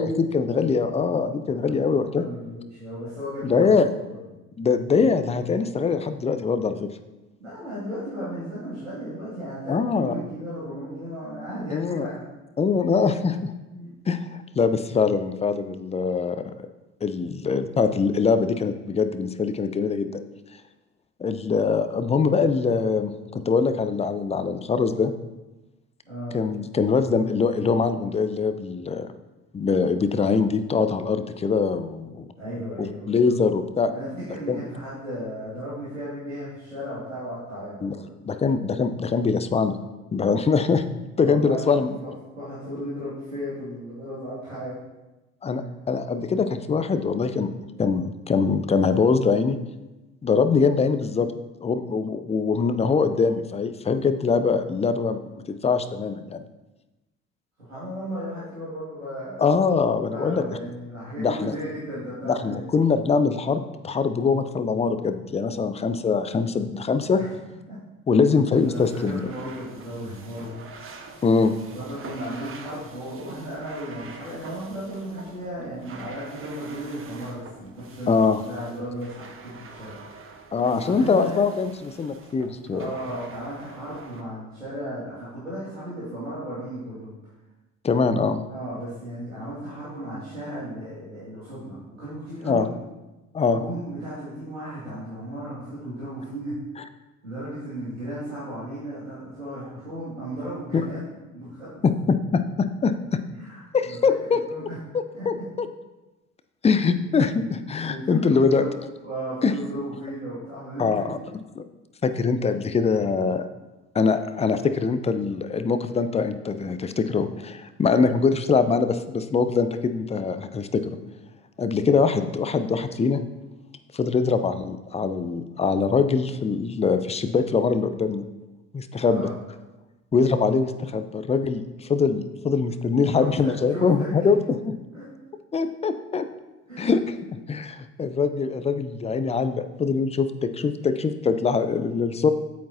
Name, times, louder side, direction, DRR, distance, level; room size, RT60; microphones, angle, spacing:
voice 1, 0.0-2.3 3.4-3.9 4.6-6.9 9.7-10.1 11.7-12.1 12.6-13.5 14.1-14.2 14.6-16.5 17.0-20.2 21.2-25.1 26.3-29.1 29.5-32.3 32.8-33.9 34.5-34.6 37.8-37.9 38.2-39.8 40.1-40.8 41.2-41.9 45.4-47.5 47.8-49.6 50.2-51.3 51.6-55.2 55.6-56.5 59.4-60.4 61.2-61.6 62.2-67.2 68.1-69.2 71.2-71.5 78.1-78.4 80.5-82.9 87.8-88.4 92.4-92.7 93.3-93.6 100.7-100.9 101.8-103.2 103.7-104.4 104.9-105.7 106.6-108.6 109.4-109.5 110.8-111.2 111.5-111.6 112.0-113.5 113.9-120.9 121.6-123.2 123.9-128.2 128.7-129.3 130.1-134.7 135.5-136.2 136.8-137.1 137.5-142.3, left 5 dB, 15° left, 10 dB, 0.6 m, -23 dB
voice 2, 1.5-3.7 7.4-12.2 13.7-13.9 26.0-26.4 32.4-33.1 33.9-38.1 41.2-44.8 57.6-59.4 60.1-62.6 67.2-67.3 67.7-67.8 68.6-70.6 71.7-80.0 80.7-81.4 82.7-87.1 88.5-92.7 93.4-96.6 97.2-101.7 103.3-104.8 105.1-105.5 107.8-108.7 109.0-111.1 129.0-129.3 133.1-134.1 134.9-135.1 136.7-137.0, equal, 90° right, -11 dB, 2.4 m, -35 dB
sound 1, 68.5-84.2, right 4 dB, 35° right, 1.1 m, -45 dB
9.3 x 8.6 x 2.8 m, 1.1 s
figure-of-eight pair, 55°, 37 cm